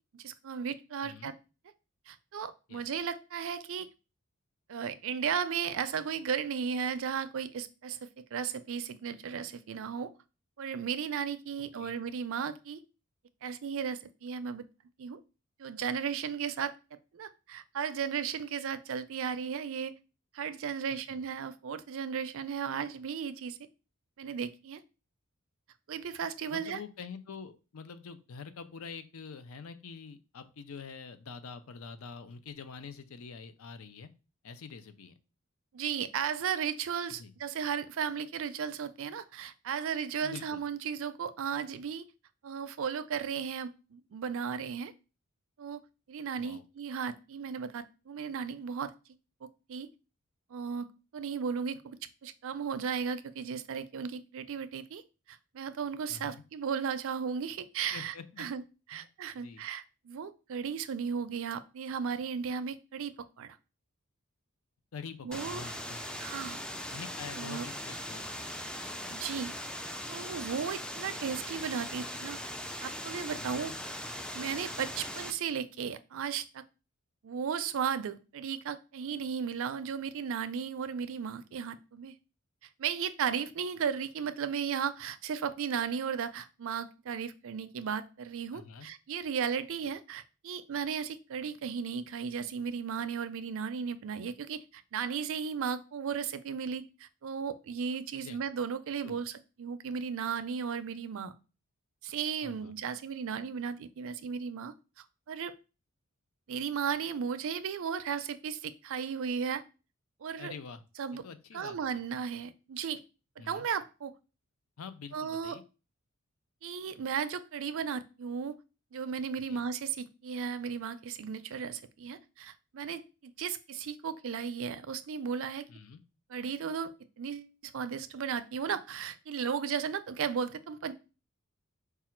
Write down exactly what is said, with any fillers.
जिसको हम wheat flour हुँ, कहते हैं। तो यस। मुझे लगता है कि अ, इंडिया में ऐसा कोई घर नहीं है जहाँ कोई स्पेसिफिक रेसिपी, सिग्नेचर रेसिपी ना हो। और मेरी नानी की ओके, और मेरी माँ की एक ऐसी ही रेसिपी है, मैं बताती हूँ, जो जनरेशन के साथ कहते हैं ना, हर जनरेशन के साथ चलती आ रही है। ये थर्ड जनरेशन है, फोर्थ जनरेशन है, और आज भी ये चीज़ें मैंने देखी हैं। कोई भी फेस्टिवल मतलब है। वो कहें तो मतलब जो घर का पूरा एक है ना कि आपकी जो है दादा-परदादा उनके ज़माने से चली आई आ रही है, ऐसी रेसिपी है? जी, एज़ अ रिचुअल्स, जी, जैसे हर फैमिली के रिचुअल्स होते हैं ना, एज़ अ रिचुअल्स बिल्कुल। हम उन चीज़ों को आज भी अ, फ़ॉलो कर रहे हैं, बना रहे हैं। तो मेरी नानी वॉव! की हाथ की मैंने बताती हूँ, मेरी नानी बहुत अच्छी कुक थी। अ, कुक तो नहीं बोलूँगी, कुछ कुछ कम हो जाएगा, क्योंकि जिस तरह की उनकी क्रिएटिविटी थी, मैं तो उनको हाँ, शेफ़ हाँ। ही बोलना चाहूँगी। जी, वो कढ़ी सुनी होगी आपने, हमारे इंडिया में कढ़ी पकौड़ा। कढ़ी वो पकोड़ा, हाँ, हाँ। हाँ। मैंने खाया है, बहुत ही टेस्टी होता है। जी, तो वो इतना टेस्टी बनाती थी ना, आपको मैं बताऊँ, मैंने बचपन से लेके आज तक वो स्वाद कढ़ी का कहीं नहीं मिला जो मेरी नानी और मेरी माँ के हाथों में है। मैं ये तारीफ़ नहीं कर रही कि मतलब मैं यहाँ सिर्फ़ अपनी नानी और दा माँ की तारीफ़ करने की बात कर रही हाँ, हूँ। हाँ। ये रियलिटी है कि मैंने ऐसी कढ़ी कहीं नहीं खाई जैसी मेरी माँ ने और मेरी नानी ने बनाई है, क्योंकि नानी से ही माँ को वो रेसिपी मिली। तो ये चीज़ मैं एग्ज़ैक्टली, दोनों के लिए ट्रू। बोल सकती हूँ कि मेरी नानी और मेरी माँ हाँ, सेम, हाँ। जैसे मेरी नानी बनाती थी वैसी मेरी माँ। और मेरी माँ ने मुझे भी वो रेसिपी सिखाई हुई है, और अरे वाह! ये तो अच्छी सबका बात है। मानना है। जी, बताऊँ हुँ। मैं आपको हाँ, बिल्कुल अ, बताइए। कि मैं जो कढ़ी बनाती हूँ, जो मैंने मेरी जी। माँ से सीखी है, मेरी माँ की सिग्नेचर रेसिपी है। मैंने जिस किसी को खिलाई है, उसने बोला है कि हुँ। कढ़ी तो तुम इतनी स्वादिष्ट बनाती हो ना, कि लोग जैसे ना तो क्या बोलते, तुम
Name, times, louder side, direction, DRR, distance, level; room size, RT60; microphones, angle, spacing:
voice 1, 0.1-1.3 2.1-3.9 4.7-10.1 10.6-12.8 13.4-14.6 15.0-15.2 15.6-16.7 17.1-19.9 20.3-23.6 24.2-24.8 25.9-26.8 35.7-42.1 42.4-44.9 45.6-45.8 46.1-48.9 49.4-49.9 50.5-50.9 51.1-52.0 52.2-55.0 55.3-58.6 58.9-63.1 63.4-63.6 65.2-65.6 66.2-66.6 67.4-67.7 69.1-69.6 70.1-72.4 72.8-73.7 74.3-76.6 77.2-82.1 82.8-99.3 99.6-101.3 102.0-105.5 106.5-109.6 110.2-110.5 111.0-111.2 111.5-113.0 113.4-114.1 115.1-115.6 116.6-118.5 118.9-125.6 126.3-126.9 127.2-130.9, right 7 dB, 65° right, 12 dB, 0.4 m, -35 dB
voice 2, 26.5-34.1 34.4-35.2 37.2-37.3 40.2-40.6 46.4-46.6 56.1-56.4 57.9-58.5 58.9-59.1 59.3-59.6 64.9-66.2 66.9-68.4 73.4-73.8 88.5-88.9 98.2-98.4 99.0-99.2 102.4-102.7 110.4-110.8 111.1-111.8 113.4-113.7 114.8-115.6 119.5-119.6 125.7-126.0, left 5 dB, 70° left, 11 dB, 0.5 m, -46 dB
sound 1, 65.3-75.3, equal, 5° left, 0.3 m, -40 dB
4.8 x 2.3 x 4.3 m, 0.31 s
head